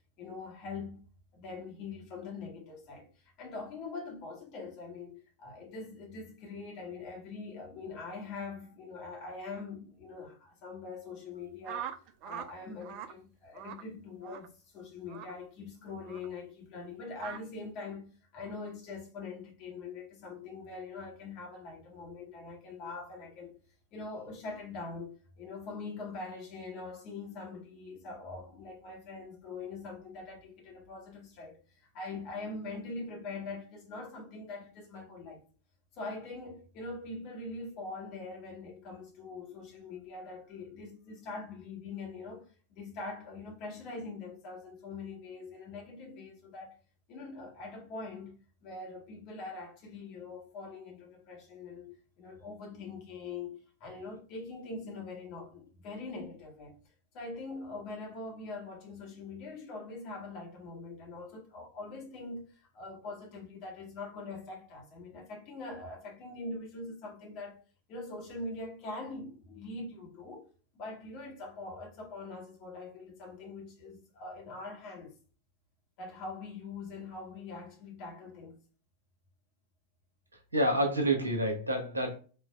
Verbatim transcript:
you know, help them heal from the negative side. And talking about the positives, I mean, uh, it is it is great. I mean, every I mean, I have, you know, I, I am, you know, somewhere social media. Uh, I am addicted addicted towards social media. I keep scrolling, I keep learning, but at the same time, I know it's just for entertainment. It is something where, you know, I can have a lighter moment and I can laugh and I can, you know, shut it down. You know, for me, comparison or seeing somebody, so, or like my friends growing is something that I take it in a positive stride. I, I am mentally prepared that it is not something that it is my whole life. So I think, you know, people really fall there when it comes to social media, that they, they, they start believing, and you know, they start uh, you know, pressurizing themselves in so many ways, in a negative way, so that, you know, uh, at a point where people are actually, you know, falling into depression and, you know, overthinking, and you know, taking things in a very not very negative way. So I think uh, whenever we are watching social media, we should always have a lighter moment, and also th- always think uh, positively that it's not going to affect us. I mean, affecting uh, affecting the individuals is something that, you know, social media can lead you to, but you know, it's upon it's upon us is what I feel. It's something which is uh, in our hands, that how we use and how we actually tackle things. Yeah, absolutely right. That that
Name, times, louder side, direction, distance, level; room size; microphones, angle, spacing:
voice 1, 0.2-1.1 1.3-11.9 12.2-23.6 23.9-35.4 35.9-46.8 47.1-56.8 57.1-67.6 67.9-70.5 70.7-75.2 76.0-78.6, left 3 dB, 40° left, 1.8 m, -43 dB
sound 1, 11.6-12.5 12.8-13.1 13.5-13.8 14.2-14.5 15.1-15.3 16.0-16.3 17.2-17.4, right 9 dB, 40° right, 0.5 m, -41 dB
voice 2, 80.5-82.1, right 1 dB, 80° right, 1.3 m, -28 dB
5.4 x 3.3 x 2.3 m
figure-of-eight pair, 90°, 0 cm